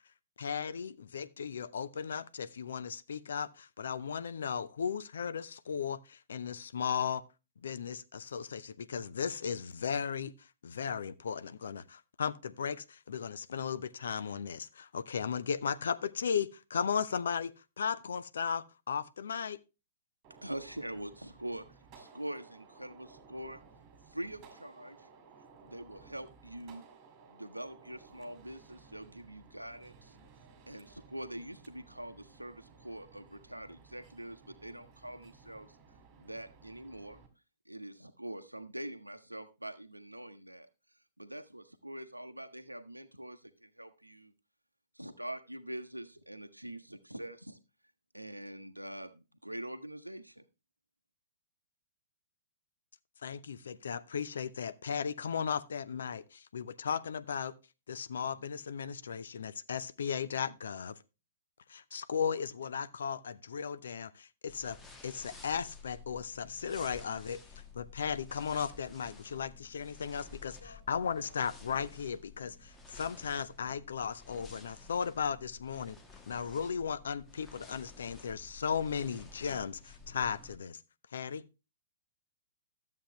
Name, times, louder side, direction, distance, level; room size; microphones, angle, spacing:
voice 1, 0.4-7.2 7.6-19.6 53.2-57.5 57.9-60.9 61.7-64.8 65.0-67.4 67.7-70.6 70.9-76.0 76.3-80.8 81.1-81.4, left 7 dB, 65° left, 0.6 m, -36 dB
Gunshot gunfire, 20.2-37.3, right 5 dB, 30° right, 2.2 m, -58 dB
voice 2, 20.4-21.7 21.9-23.6 24.1-25.1 25.6-26.8 27.3-30.2 30.7-35.8 36.2-37.2 37.7-40.7 41.2-44.3 44.9-47.6 48.1-50.4, right 1 dB, 90° right, 0.8 m, -44 dB
sound 1, 64.5-80.6, left 4 dB, 10° left, 1.3 m, -53 dB
voice 3, 70.4-71.4, left 2 dB, 80° left, 2.9 m, -59 dB
12.5 x 7.4 x 3.1 m
figure-of-eight pair, 115°, 0 cm